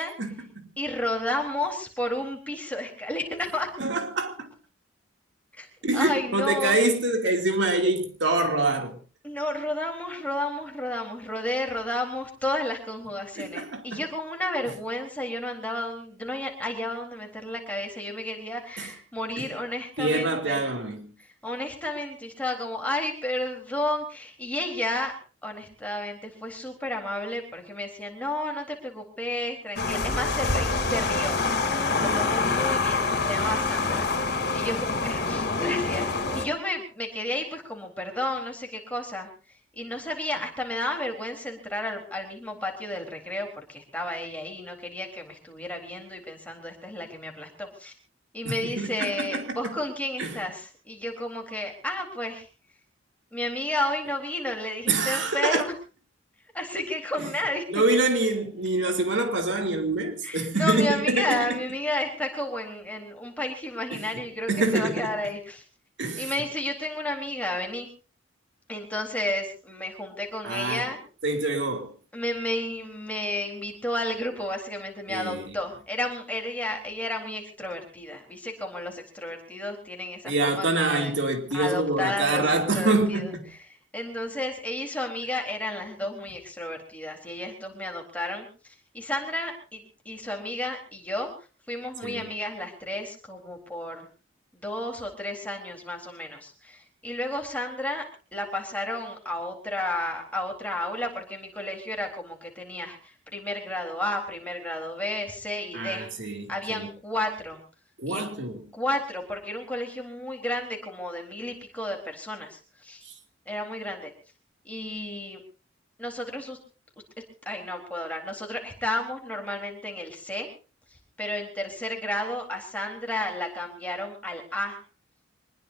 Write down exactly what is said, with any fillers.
y rodamos por un piso de escalera abajo. Ay, no. No te caíste, te caí encima de ella y todo rodaron. No, rodamos, rodamos, rodamos, rodé, rodamos, todas las conjugaciones. Y yo con una vergüenza, yo no andaba, yo no hallaba dónde meter la cabeza, yo me quería morir, honestamente. Honestamente, estaba como, ay, perdón. Y ella, honestamente, fue súper amable porque me decía, no, no te preocupes, tranquila. Es más, se rió, se rió. Lo tomó muy bien, se llama Sandra. Y yo como, gracias. Y yo me, me quedé ahí pues como, perdón, no sé qué cosa. Y no sabía, hasta me daba vergüenza entrar al, al mismo patio del recreo porque estaba ella ahí y no quería que me estuviera viendo y pensando, esta es la que me aplastó. Y me dice, ¿vos con quién estás? Y yo como que, ah, pues, mi amiga hoy no vino, le dijiste enfermo. Así que con nadie. ¿No vino ni, ni la semana pasada ni el mes? No, mi amiga, mi amiga está como en, en un país imaginario y creo que se va a quedar ahí. Y me dice, yo tengo una amiga, vení. Entonces me junté con ah, ella. Se entregó. Me, me, me invitó al grupo, básicamente me adoptó. Era, ella, ella era muy extrovertida. Viste como los extrovertidos tienen esa y forma de introvertidos por cada rato. Entonces ella y su amiga eran las dos muy extrovertidas y ellas dos me adoptaron. Y Sandra y, y su amiga y yo fuimos muy sí. amigas las tres como por dos o tres años más o menos. Y luego Sandra la pasaron a otra, a otra aula porque mi colegio era como que tenía primer grado A, primer grado B, C y D. Ah, sí, Habían sí. cuatro. ¿Cuatro? Cuatro, porque era un colegio muy grande, como de mil y pico de personas. Era muy grande. Y nosotros, ay no puedo hablar, nosotros estábamos normalmente en el C, pero en tercer grado a Sandra la cambiaron al A.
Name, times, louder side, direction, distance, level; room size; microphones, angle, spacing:
voice 1, 0.2-0.7 3.8-4.5 5.8-9.0 13.4-14.0 18.8-18.9 19.4-19.5 20.0-21.1 32.0-32.4 48.4-49.8 50.2-50.4 54.9-55.6 57.2-57.3 57.7-61.6 63.9-64.1 64.5-65.2 66.0-66.3 70.4-70.9 71.2-71.9 75.1-75.5 80.3-83.5 92.0-92.3 105.7-106.9 108.0-108.6 113.0-113.1, right 2 dB, 65° right, 2.7 m, -26 dB
voice 2, 0.8-3.7 5.5-5.7 5.9-6.8 9.2-20.6 21.4-25.2 25.4-39.3 39.8-47.9 48.3-52.5 53.3-55.7 56.5-57.6 60.2-65.6 66.2-67.9 68.7-71.0 72.1-81.1 81.5-83.3 83.9-91.3 91.7-94.1 94.6-98.0 98.3-106.1 106.5-107.6 108.1-108.3 108.7-113.1 113.5-114.1 114.6-115.4 116.0-116.6 117.5-120.5 121.2-124.8, left 1 dB, 10° left, 3.9 m, -32 dB
sound 1, 29.8-36.5, left 3 dB, 55° left, 3.7 m, -26 dB
25.0 x 20.5 x 2.7 m
head